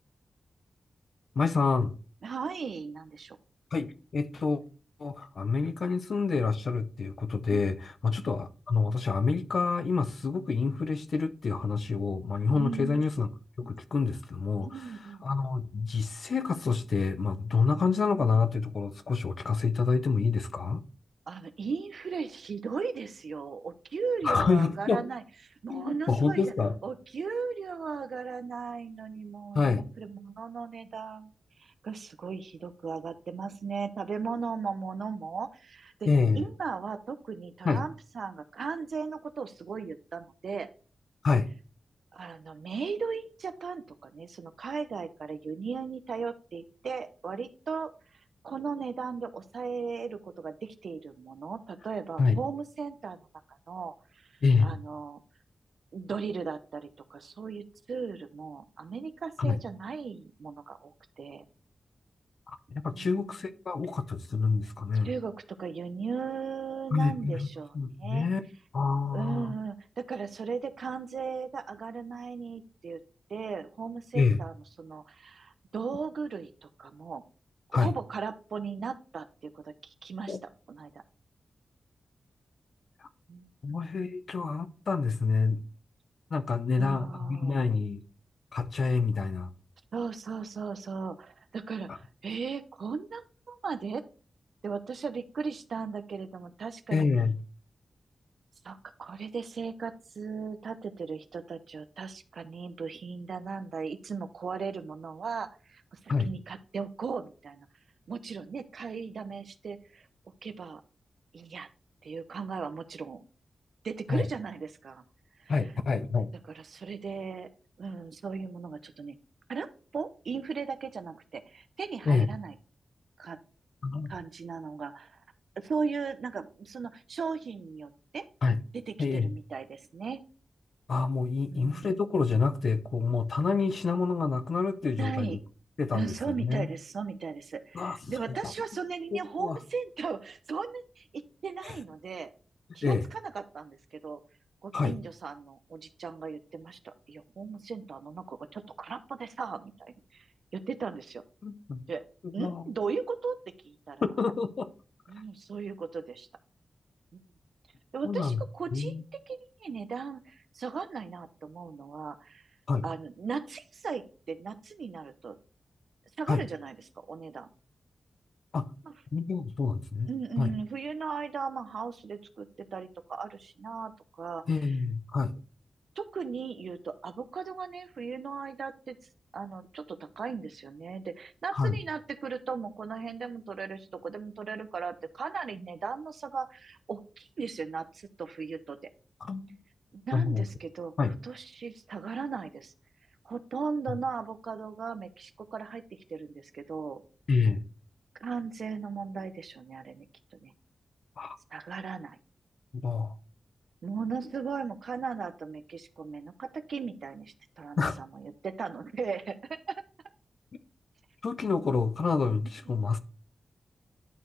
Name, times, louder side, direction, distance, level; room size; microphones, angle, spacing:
voice 1, 1.4-2.0 3.7-4.6 5.0-13.3 13.6-14.8 15.2-20.8 24.2-25.0 25.7-26.8 29.5-29.9 36.1-36.5 37.6-37.8 41.2-41.5 52.2-52.4 54.4-54.8 59.4-59.6 62.7-65.1 66.9-67.5 67.7-68.4 68.7-69.5 74.1-74.4 77.7-77.9 80.3-80.4 83.6-85.6 86.3-88.0 88.5-89.5 96.9-97.4 106.1-106.3 114.1-114.3 115.5-116.3 122.1-122.3 123.8-124.1 128.4-128.6 129.0-129.3 130.9-135.4 135.8-136.7 137.7-138.0 138.4-138.5 139.1-139.6 141.6-141.7 142.8-143.1 144.7-144.9 151.4-151.8 152.4-152.6 154.0-154.7 158.0-158.4 158.7-159.0 162.7-162.8 166.3-166.4 168.5-168.7 169.1-170.1 170.4-170.5 174.5-175.3 181.5-181.8 189.2-189.6 190.1-190.4 191.0-191.1 193.9-194.0 197.3-197.7 201.2-201.4 202.7-203.1 207.8-208.0 211.2-213.0, left 4 dB, 50° left, 0.6 m, -28 dB
voice 2, 2.2-3.4 7.5-7.6 12.5-13.0 14.6-15.2 21.3-26.5 26.8-31.3 31.6-36.1 36.4-40.7 42.1-47.9 48.4-53.2 53.5-54.3 54.6-55.2 55.9-61.4 62.9-63.3 65.0-67.7 68.0-68.3 69.1-73.0 73.3-77.2 77.7-80.4 80.7-80.9 83.3-83.8 86.8-87.6 89.9-94.0 94.6-97.1 98.6-107.7 108.1-110.1 110.4-110.8 111.3-111.7 112.0-113.2 113.8-115.0 115.4-115.5 116.5-117.5 117.8-119.2 119.5-122.5 123.2-123.4 124.1-125.2 125.6-128.3 128.7-130.2 131.5-131.9 135.0-135.4 135.9-142.3 142.7-143.8 144.0-144.2 144.6-150.3 150.5-151.2 151.9-152.0 152.3-153.4 153.6-154.0 155.1-156.3 157.1-157.2 157.9-162.4 162.8-165.4 166.2-166.8 167.1-167.5 170.1-174.4 176.0-179.0 179.3-188.8 189.9-190.9 191.2-192.7 193.2-195.8 196.1-197.0 198.2-200.1 200.4-200.5 201.5-202.2 203.8-209.8, right 5 dB, 60° right, 0.7 m, -37 dB
11.0 x 4.6 x 3.1 m
wide cardioid pair, 175°, 0 cm